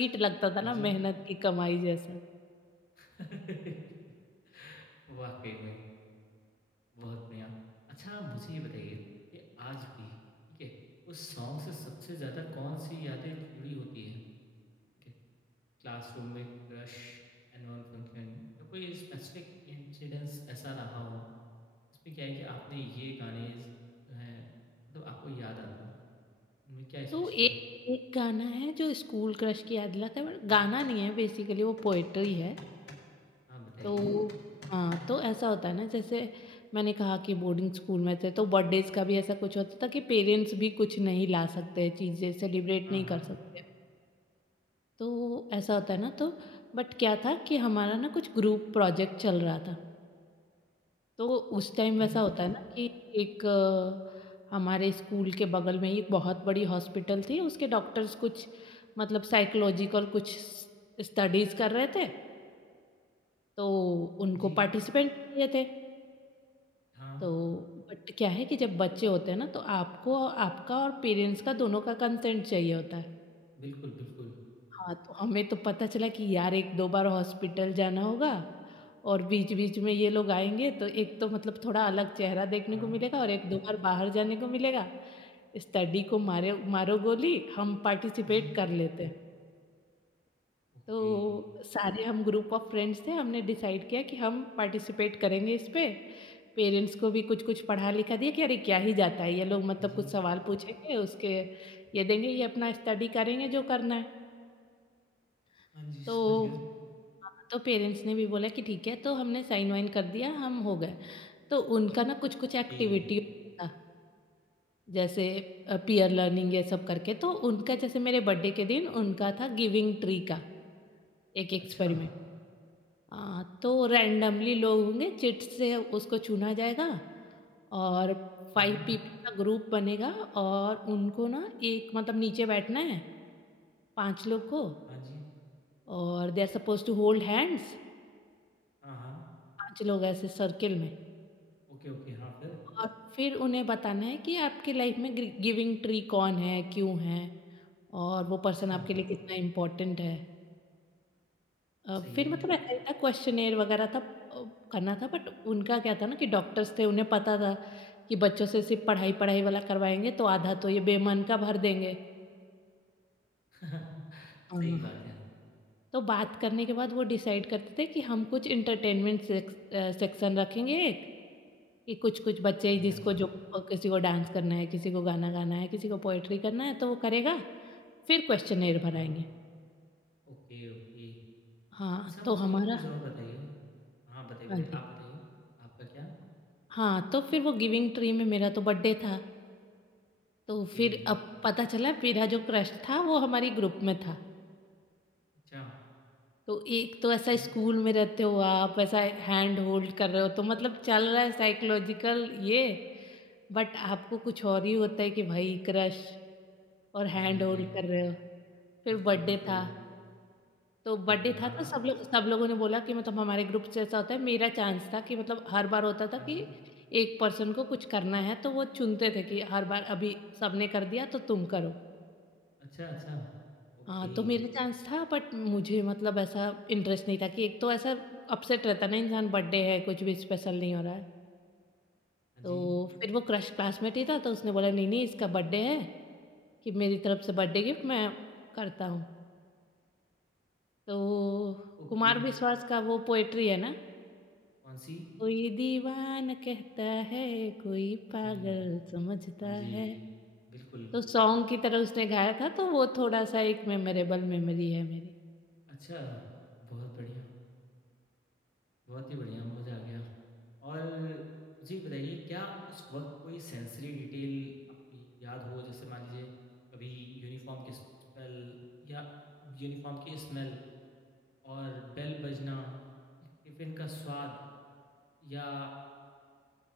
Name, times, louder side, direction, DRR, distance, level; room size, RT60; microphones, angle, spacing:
voice 1, 0.0-2.2 27.1-27.5 27.8-32.6 33.8-34.3 34.7-43.2 45.0-49.8 51.2-54.3 54.5-60.6 61.0-62.1 63.6-65.7 67.2-67.7 68.2-73.1 74.7-78.4 78.8-89.1 90.9-91.5 91.7-104.1 106.1-106.5 107.2-113.2 113.6-113.7 114.9-120.4 121.3-122.1 123.1-127.0 127.7-128.2 128.6-129.0 129.2-133.0 134.0-134.7 135.9-137.8 139.6-140.9 142.8-142.9 143.1-147.3 147.9-150.2 151.8-154.1 154.3-155.1 155.4-162.0 164.5-164.9 165.9-171.0 171.9-177.4 178.1-179.3 181.7-182.8 184.5-184.7 186.7-189.2 190.5-191.2 191.4-194.2 196.5-203.2 203.5-206.2 206.9-208.2 208.9-209.7 210.9-216.4 216.9-221.8 223.9-228.0 228.3-231.0 232.4-235.9 236.7-238.2 238.5-239.0 240.9-241.6 241.9-243.8 245.2-250.0 250.9-255.1, left 3 dB, 30° left, 13 dB, 0.3 m, -30 dB
voice 2, 0.6-0.9 3.0-3.7 4.4-5.8 6.9-7.5 7.9-9.0 9.3-10.1 10.5-10.7 11.1-14.2 15.8-17.2 17.5-21.2 22.0-23.7 24.0-24.4 24.9-25.9 26.6-27.6 33.5-34.2 42.9-43.3 52.0-52.2 64.3-64.6 66.9-67.2 73.5-74.4 82.7-83.0 88.2-88.5 90.7-91.3 99.8-100.1 105.7-106.6 112.7-113.0 121.7-122.0 128.5-128.9 134.9-135.2 138.8-139.3 141.7-142.6 148.7-148.9 152.0-152.4 163.5-164.3 164.6-165.2 172.7-173.1 178.9-179.2 180.3-181.2 182.0-183.5 184.1-185.2 185.6-186.1 190.7-191.1 195.5-195.7 197.3-197.5 207.1-207.7 208.9-209.7 211.1-211.7 216.1-216.5 222.6-223.3 223.8-224.3 232.4-232.7 241.8-242.3 244.6-245.0 248.2-248.6 249.4-250.0 250.5-250.9 255.7-256.2 256.6-257.3 258.9-260.1 260.6-261.2 261.6-264.5 264.9-266.3 266.7-267.8 268.1-268.5 268.8-269.0 269.4-270.6 271.4-272.8 273.4-274.4 275.2-275.7, left 1 dB, 55° left, 1 dB, 1.5 m, -43 dB
sound 1, 30.4-31.0 31.8-33.1 33.8-35.3, left 2 dB, 75° left, 1.3 m, -48 dB
18.5 x 8.0 x 3.7 m, 2.1 s
head